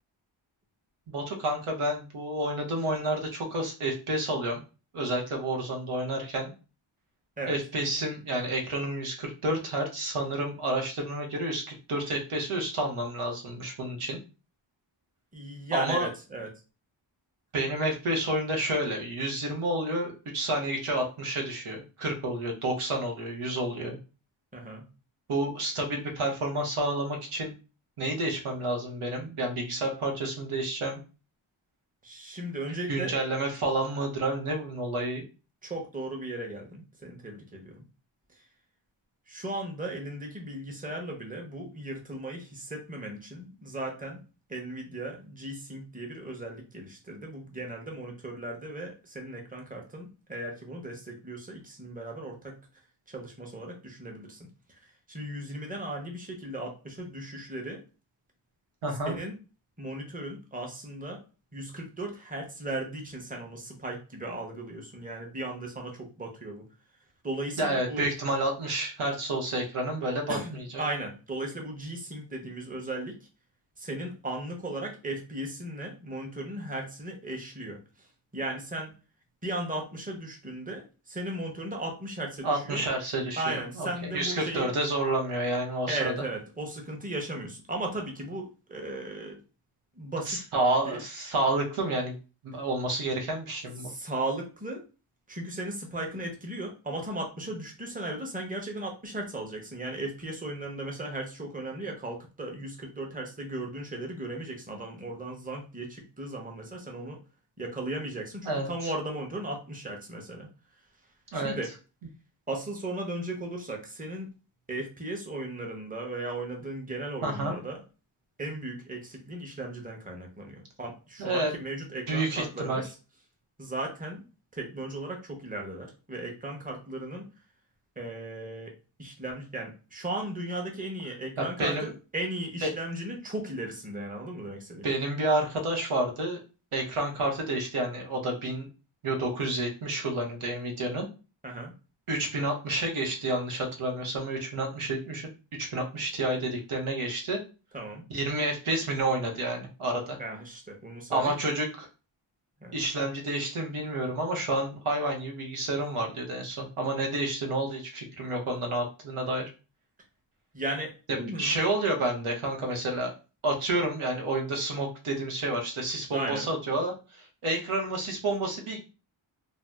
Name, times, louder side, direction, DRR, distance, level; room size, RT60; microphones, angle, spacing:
voice 1, 1.1-4.6 4.9-6.5 7.4-14.2 15.7-16.1 17.5-24.0 25.3-27.5 28.0-31.0 32.9-35.2 58.8-59.2 67.6-70.8 82.4-86.1 90.3-92.2 92.4-93.9 108.4-108.9 111.3-111.5 117.2-117.6 121.2-121.6 122.1-122.8 131.4-131.9 132.6-132.7 134.8-136.4 136.7-138.7 139.0-141.1 142.1-147.4 148.1-150.2 151.1-151.9 152.7-159.5 161.4-163.1 163.4-168.8, right 1 dB, 80° right, 1 dB, 0.8 m, -30 dB
voice 2, 15.3-16.5 24.5-24.9 32.0-33.1 35.6-37.8 39.3-44.2 44.5-52.6 53.1-54.5 55.1-57.8 59.0-59.4 59.8-61.2 61.5-66.7 67.2-68.0 70.3-73.2 73.8-78.1 78.3-78.9 79.4-82.8 83.4-84.7 85.9-89.4 90.0-90.4 90.9-91.0 93.8-94.8 95.3-107.2 107.6-110.5 111.3-111.7 112.5-114.3 114.7-117.8 118.4-122.9 123.6-124.3 124.5-127.3 128.0-128.7 129.0-134.9 141.4-141.7 147.7-148.0 150.2-151.3 152.6-152.8 160.5-161.5 166.1-166.5, right 1 dB, 15° right, 1 dB, 0.8 m, -36 dB
2.6 x 2.1 x 3.3 m, 0.32 s
cardioid pair, 50°, 49 cm